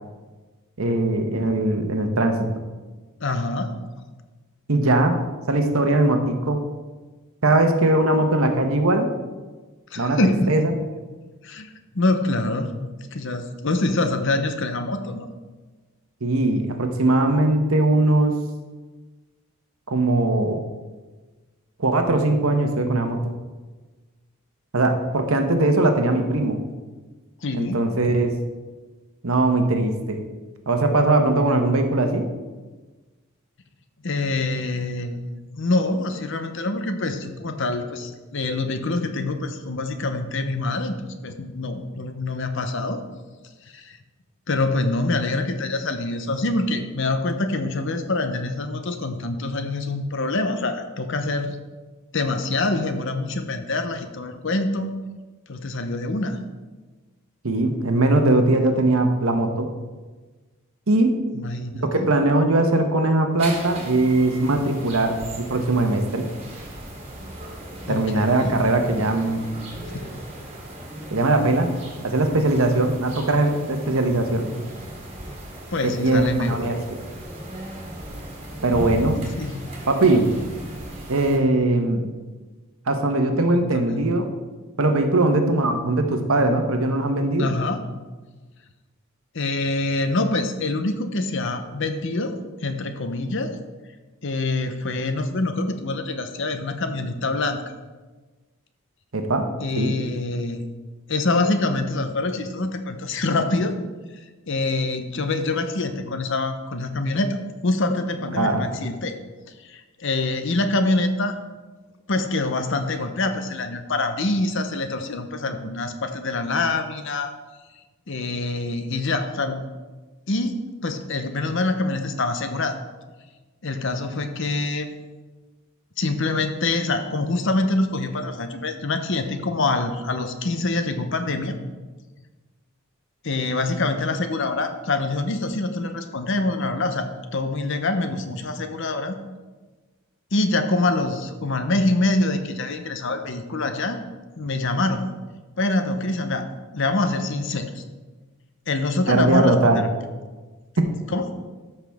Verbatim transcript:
eh, en el, en el tránsito. Ajá. Y ya, esa es la historia del motico. Cada vez que veo una moto en la calle igual, da una tristeza. No, claro. Es que ya. Vos estuviste bastante años con esa moto, ¿no? Y aproximadamente unos como cuatro o cinco años estuve con la moto. O sea, porque antes de eso la tenía mi primo. Sí. Entonces, no, muy triste. ¿A vos se ha pasado de pronto con algún vehículo así? Eh, no, así realmente no, porque pues yo como tal, pues eh, los vehículos que tengo pues son básicamente de mi madre, entonces pues no, no, no me ha pasado. Pero pues no, me alegra que te haya salido eso así, porque me he dado cuenta que muchas veces para vender esas motos con tantos años es un problema, o sea, toca hacer demasiado y demora mucho en venderlas y todo el cuento, pero te salió de una. Y en menos de dos días ya tenía la moto. Y lo que Imagínate. planeo yo hacer con esa plata es matricular el próximo semestre, Ok. terminar la carrera que ya, que ya me da pena, hacer la especialización, me va a tocar hacer la especialización Pues sí, sale en la mejor. universidad. Pero bueno, Sí, papi, eh, hasta donde yo tengo contame. entendido, pero los vehículos son de, tu, ma- son de tus padres, ¿no? Pero ellos no los han vendido. Ajá. Eh, no, pues el único que se ha vendido, entre comillas, eh, fue, no sé, bueno, creo que tú la llegaste a ver, una camioneta blanca. Epa, sí. Eh, esa básicamente, o sea, fuera chistoso, te cuento así rápido. Eh, yo, me, yo me accidenté con esa, con esa camioneta, justo antes de pandemia me Ah, accidenté. Eh, y la camioneta, pues quedó bastante golpeada, pues se le dañó el parabrisas, se le torcieron pues algunas partes de la lámina, eh, y ya, o sea, y pues eh, menos mal la camioneta estaba asegurada. El caso fue que simplemente, o sea, como justamente nos cogió para atrás, yo me, yo me accidenté y como al- a los quince días llegó pandemia. Eh, básicamente la aseguradora, o sea, nos dijo, listo, sí, nosotros le respondemos, bla, bla, bla, o sea, todo muy legal, me gustó mucho la aseguradora. Y ya como, a los, como al mes y medio de que ya había ingresado el vehículo allá, me llamaron. Bueno, don Cristian, vea, le vamos a ser sinceros. El nosotros le vamos Pérdida a total. responder. ¿Cómo?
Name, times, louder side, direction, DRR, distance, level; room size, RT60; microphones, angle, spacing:
voice 1, 0.8-2.5 4.7-5.1 5.5-6.6 7.4-9.1 10.0-10.2 10.5-10.7 16.2-18.3 19.9-20.6 21.8-23.2 24.7-26.6 27.5-28.3 29.2-30.2 30.7-32.2 57.4-59.7 60.9-61.1 61.9-66.2 67.9-69.4 71.1-71.7 72.0-74.5 75.8-76.8 78.6-79.2 79.9-80.3 81.1-82.1 82.9-84.3 84.8-87.5 99.1-99.5 99.7-99.9 108.3-108.7 149.1-149.9 150.8-150.9, right 2 dB, 70° right, 5 dB, 1.0 m, -20 dB
voice 2, 3.2-3.7 9.9-10.5 11.4-15.3 27.4-27.8 34.0-41.0 41.2-43.0 43.7-44.0 44.5-51.6 52.1-54.9 55.5-56.4 61.3-62.1 67.9-68.6 69.9-70.0 75.7-76.7 79.4-79.6 83.5-84.1 87.4-87.8 89.3-93.6 94.2-97.6 99.6-100.6 101.1-103.8 104.5-107.4 107.6-109.2 109.6-111.4 112.1-117.3 118.1-119.6 120.3-120.6 120.8-122.8 123.6-124.9 126.0-131.5 133.2-139.2 140.3-144.0 144.3-145.1 145.6-146.4 146.7-147.8 148.7-149.9 151.1-151.3, left 2 dB, 55° left, 8 dB, 0.8 m, -25 dB
sound 1, 63.4-81.4, right 1 dB, 25° right, 1.7 m, -37 dB
13.0 x 5.9 x 3.5 m, 1.3 s
head